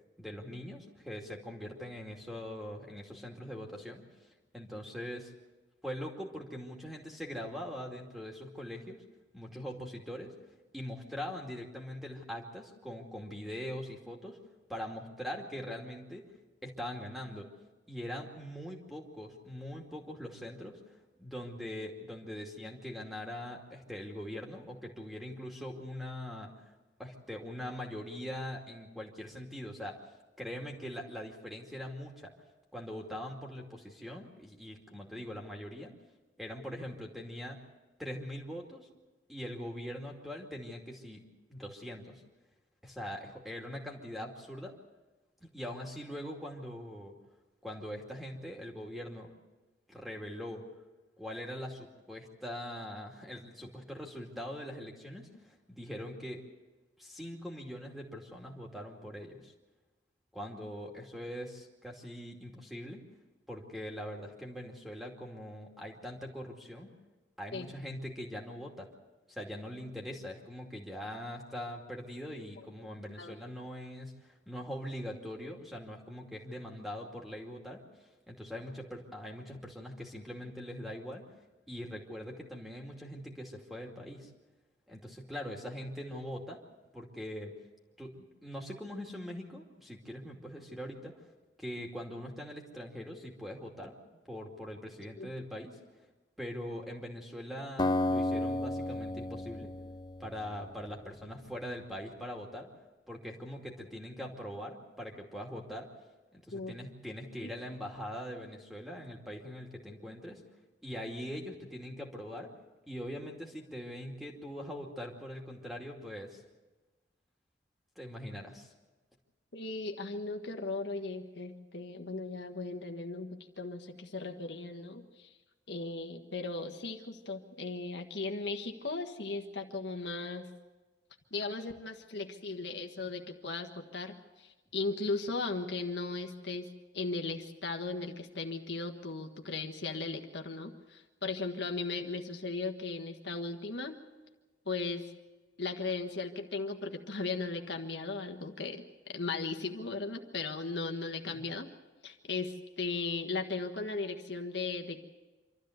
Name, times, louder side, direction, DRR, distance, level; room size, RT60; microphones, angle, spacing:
voice 1, 0.2-4.0 4.5-5.3 5.8-9.0 9.3-10.3 10.7-14.4 14.7-16.3 16.6-17.5 17.9-20.8 21.2-26.5 27.0-30.0 30.4-32.3 32.7-35.9 36.4-37.6 38.0-38.9 39.3-41.2 41.5-42.2 42.8-44.7 45.4-47.2 47.6-49.3 49.9-50.7 51.2-56.5 57.0-59.5 60.3-63.0 63.5-66.9 67.4-68.9 69.3-77.8 78.3-81.2 81.7-84.3 84.9-86.6 86.9-87.5 88.0-91.3 91.6-93.9 94.3-95.8 96.4-99.7 100.2-102.7 103.1-105.9 106.3-110.4 110.8-112.5 112.9-116.4 118.0-118.7 151.3-151.4, equal, ahead, 0 dB, 2.5 m, -42 dB
Acoustic guitar, 97.8-101.0, left 1 dB, 25° left, 0.6 m, -33 dB
voice 2, 119.5-125.3 125.7-130.5 131.3-136.7 136.9-144.0 144.6-145.1 145.6-148.8 149.1-151.7 152.0-155.0, left 3 dB, 75° left, 4 dB, 1.5 m, -37 dB
26.5 x 13.0 x 8.0 m, 1.2 s
head